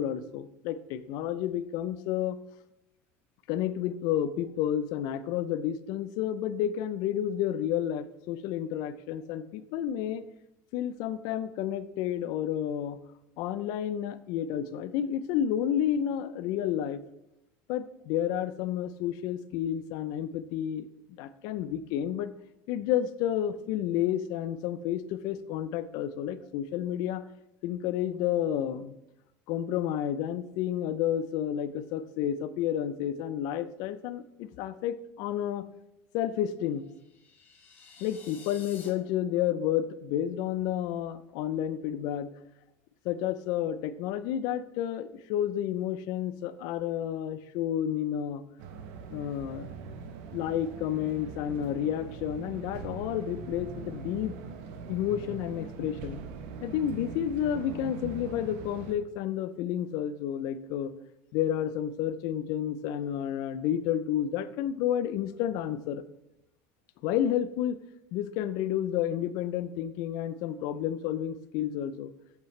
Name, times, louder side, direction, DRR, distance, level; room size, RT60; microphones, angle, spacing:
voice 1, 0.0-2.4 3.5-10.2 10.7-13.0 13.4-17.0 17.7-20.9 21.2-22.3 22.7-27.2 27.6-28.9 29.5-35.6 36.1-36.8 38.0-42.3 43.0-48.4 49.1-49.7 50.3-54.4 54.9-56.2 56.6-60.9 61.3-66.0 67.0-67.8 68.1-72.1, left 10 dB, 70° left, 14 dB, 0.6 m, -30 dB
sound 1, 36.9-38.9, left 5 dB, 30° left, 2.1 m, -52 dB
sound 2, 48.6-58.9, right 5 dB, 80° right, 0.9 m, -42 dB
8.0 x 7.1 x 3.3 m, 0.83 s
supercardioid pair, 115°, 7 cm